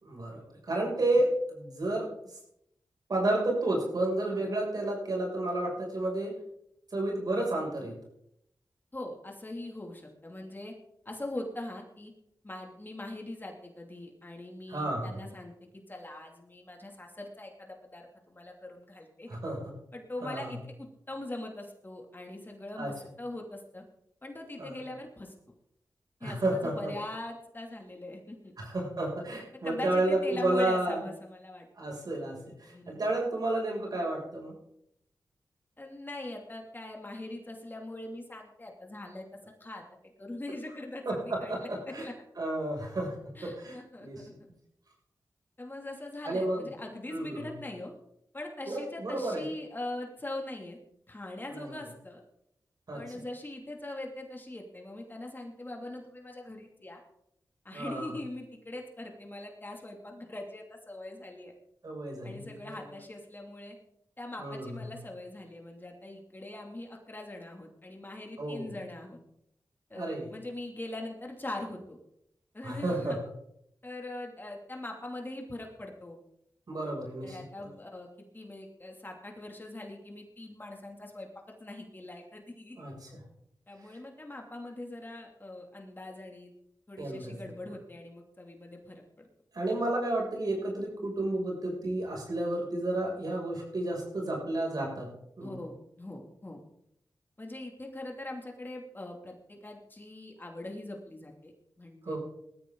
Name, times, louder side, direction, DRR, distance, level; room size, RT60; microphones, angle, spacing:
voice 1, 0.0-2.4 3.1-6.4 6.9-7.9 14.7-15.2 19.3-19.6 20.2-20.5 22.8-22.9 24.6-24.8 26.2-26.9 28.6-31.0 31.7-34.5 41.0-42.1 42.4-43.1 43.4-44.3 46.2-46.6 47.1-47.5 48.7-49.5 51.5-51.8 52.9-53.2 57.7-58.1 61.8-62.7 64.4-64.8 68.4-68.7 69.9-70.3 72.6-73.2 76.7-77.7 82.8-83.1 83.8-84.0 87.0-87.4 89.5-95.1 95.4-95.5 102.0-102.2, right 1 dB, 60° right, -1 dB, 6.7 m, -31 dB
voice 2, 8.9-10.7 11.0-12.1 12.4-15.5 15.9-19.4 19.9-23.8 24.2-25.3 26.2-28.5 29.6-32.0 32.7-33.0 35.8-39.3 39.6-42.1 43.3-44.3 45.6-47.9 48.3-50.8 51.1-52.2 52.9-57.0 57.6-61.5 62.2-63.8 64.2-69.2 69.9-72.0 72.5-73.2 73.8-76.2 77.2-81.3 81.6-82.8 83.7-86.5 86.9-89.3 95.4-96.6 97.4-102.2, left 1 dB, 25° left, 1 dB, 2.7 m, -42 dB
19.5 x 13.5 x 3.9 m, 0.76 s
wide cardioid pair, 75°, 7 cm